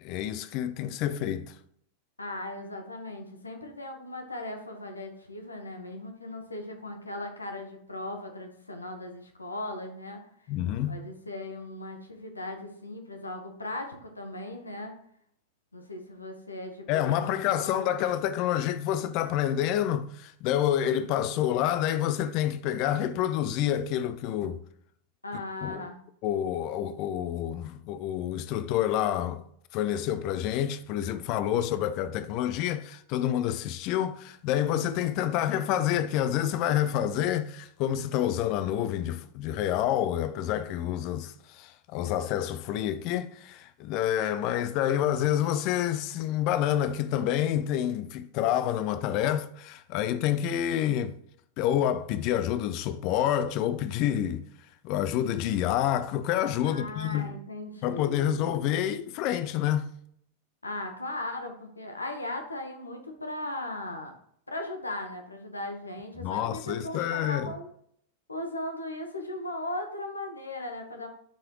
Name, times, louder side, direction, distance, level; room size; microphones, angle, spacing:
voice 1, 0.0-1.5 10.5-11.0 16.9-24.6 25.6-25.9 26.2-29.4 29.7-51.2 51.6-54.5 54.8-57.3 57.8-59.9 66.2-67.5, left 11 dB, 40° left, 0.5 m, -28 dB
voice 2, 2.2-10.3 10.9-15.0 15.7-17.9 25.2-26.0 56.6-58.4 60.6-64.2 64.5-67.7 68.3-71.1, left 1 dB, 80° left, 1.2 m, -38 dB
11.5 x 4.8 x 3.1 m
figure-of-eight pair, 90°, 0 cm